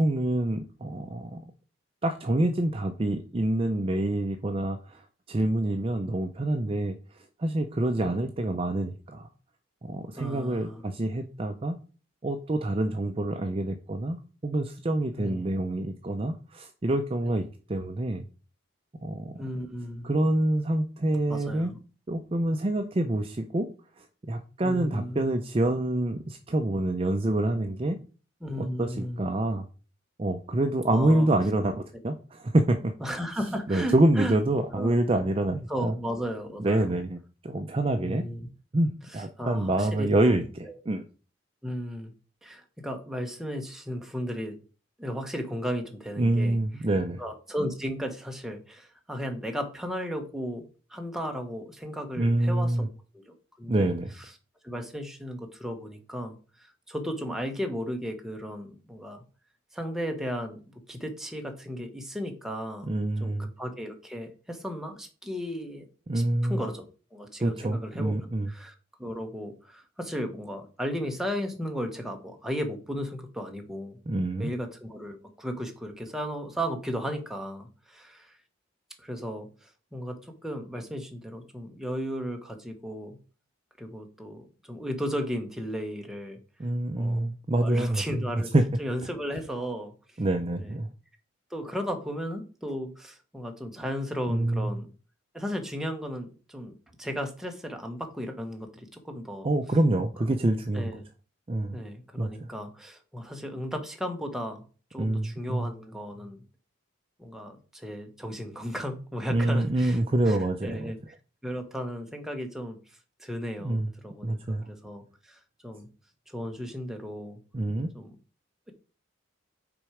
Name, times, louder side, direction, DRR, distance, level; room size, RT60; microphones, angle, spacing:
voice 1, 0.0-1.4 2.0-6.9 7.4-9.3 9.8-11.8 12.2-18.3 19.0-19.3 20.0-21.7 22.1-23.7 24.0-28.0 28.6-29.7 30.2-32.9 33.7-35.9 36.6-38.2 38.7-41.1 46.2-47.2 52.2-52.9 53.7-54.1 62.9-63.5 66.1-66.6 67.4-68.5 74.1-74.5 86.6-88.0 88.4-88.6 90.2-90.9 94.3-94.7 99.4-100.9 101.5-101.8 102.2-102.5 105.0-105.7 109.3-110.9 113.6-113.9 114.2-114.7 117.5-117.9, right 1 dB, 25° right, 7 dB, 0.4 m, -26 dB
voice 2, 10.2-10.8 15.1-15.5 17.2-17.4 19.4-20.1 21.3-21.8 24.6-25.3 28.4-29.3 30.9-31.3 33.0-34.3 34.7-35.0 35.7-36.9 38.0-38.5 39.1-40.8 41.6-42.1 42.4-44.6 45.0-46.6 47.2-50.6 50.9-52.9 53.1-53.9 54.6-59.2 59.7-62.9 63.2-65.9 66.1-66.8 67.1-68.7 69.0-74.0 74.4-78.4 79.0-83.2 83.8-86.4 87.0-88.5 88.8-90.2 90.6-90.7 91.5-94.9 95.3-96.7 97.0-99.5 100.7-101.0 101.7-104.6 104.9-106.4 107.2-110.0 110.3-111.0 111.4-112.8 113.2-115.9 116.3-117.4 117.9-118.1, equal, ahead, 3 dB, 0.9 m, -35 dB
6.1 x 4.3 x 4.8 m, 0.37 s
head